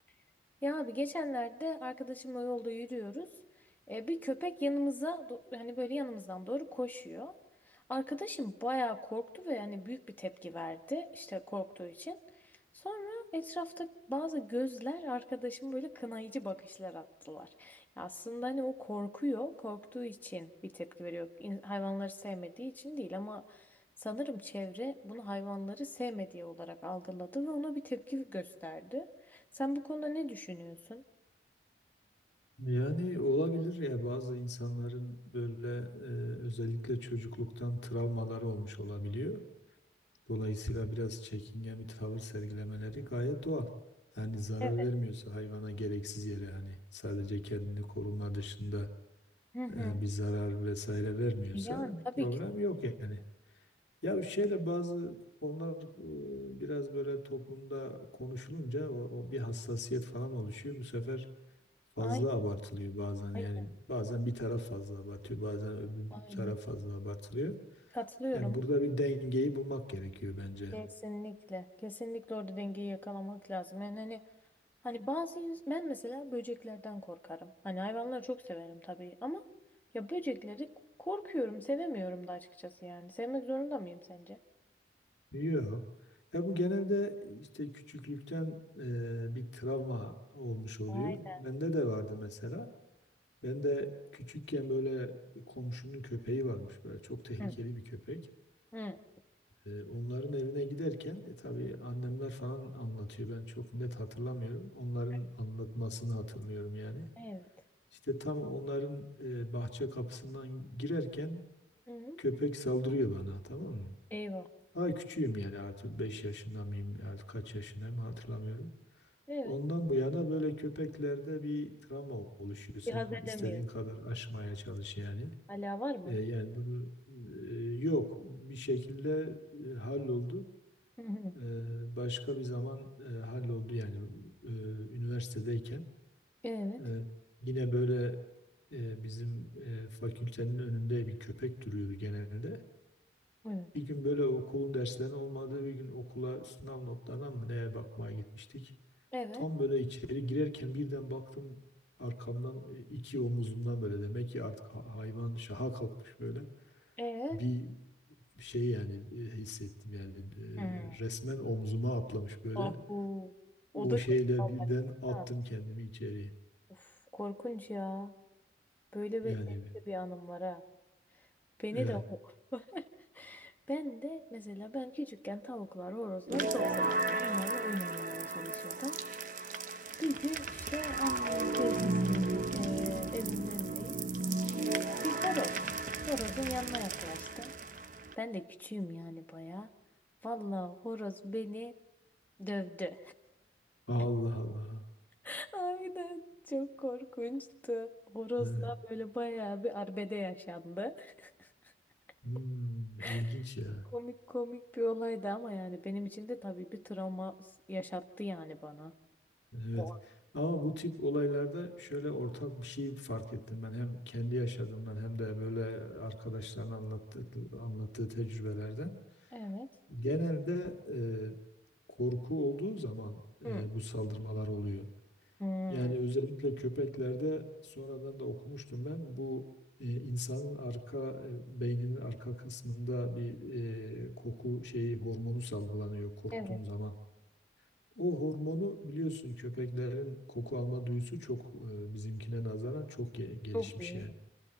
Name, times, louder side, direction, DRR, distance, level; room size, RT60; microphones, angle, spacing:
voice 1, 0.6-3.3 3.9-7.4 7.7-12.2 12.4-31.0 44.6-44.7 49.5-50.0 51.5-52.3 62.0-62.2 63.3-63.5 66.1-66.5 67.9-68.6 70.7-74.2 74.8-79.4 79.9-80.7 81.0-84.4 90.9-91.4 97.4-97.6 98.7-99.0 107.2-107.5 111.9-112.2 114.1-114.5 119.3-119.6 122.9-123.6 125.5-126.2 131.0-131.3 136.4-136.8 143.4-143.7 149.1-149.5 157.0-157.4 160.6-161.0 162.5-163.3 163.7-164.0 164.4-164.5 165.1-165.2 166.7-168.1 168.9-169.4 169.9-170.6 171.6-172.2 172.5-172.9 173.1-179.0 179.4-179.6 180.0-184.0 185.0-185.7 186.1-187.5 188.2-189.7 190.2-191.7 192.4-193.1 194.0-194.1 195.2-201.5 203.0-203.4 203.9-208.9 209.8-210.0 219.3-219.7 223.4-223.7 225.4-225.9 236.3-236.6 243.5-244.1, left 1 dB, 10° left, 5 dB, 1.2 m, -39 dB
voice 2, 32.6-39.4 40.3-43.7 44.1-48.9 49.7-53.2 54.0-55.2 55.4-61.3 62.0-67.5 68.3-70.8 85.3-85.8 86.3-92.7 93.4-98.2 99.7-107.1 108.1-111.4 112.2-113.9 114.7-118.7 119.4-125.3 126.0-130.5 131.3-135.8 136.8-137.0 137.4-138.2 138.7-142.6 143.7-148.7 149.4-151.6 152.0-156.5 157.3-157.7 158.3-162.8 163.7-166.3 169.2-169.6 171.7-172.0 193.9-194.8 198.4-198.7 202.2-203.8 209.5-209.9 210.3-218.9 219.9-221.3 222.0-224.9 225.7-229.4 229.8-236.9 238.0-244.1, equal, 90° left, 3 dB, 2.2 m, -36 dB
sound 1, 176.3-188.1, right 3 dB, 45° right, 0.9 m, -35 dB
27.5 x 26.0 x 4.2 m, 0.97 s
head